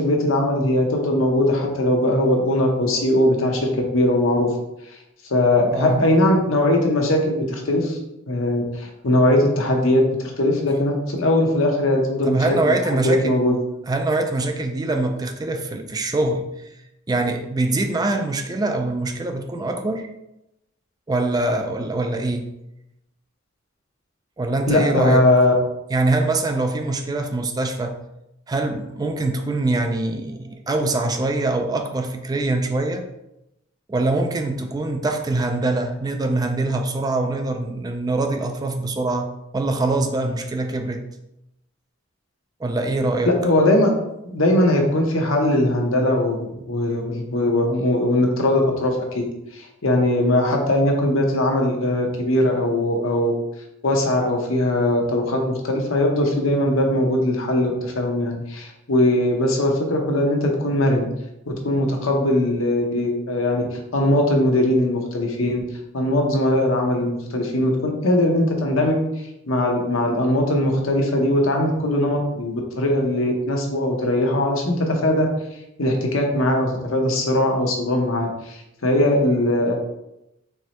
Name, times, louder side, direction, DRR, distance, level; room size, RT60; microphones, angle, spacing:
voice 1, 0.0-4.5 5.3-8.0 8.3-13.6 24.7-25.5 43.3-43.9 44.2-49.2 49.5-53.4 53.8-61.1 61.5-65.6 65.9-69.0 69.5-75.3 75.8-79.7, left 1 dB, 75° left, 2 dB, 0.8 m, -20 dB
voice 2, 5.7-6.1 12.2-13.4 13.9-16.5 17.1-20.1 21.1-22.5 24.4-25.3 25.9-28.0 28.5-33.1 33.9-41.0 42.6-43.3, right 2 dB, 20° right, 5 dB, 0.3 m, -23 dB
4.6 x 3.1 x 3.0 m, 0.87 s
head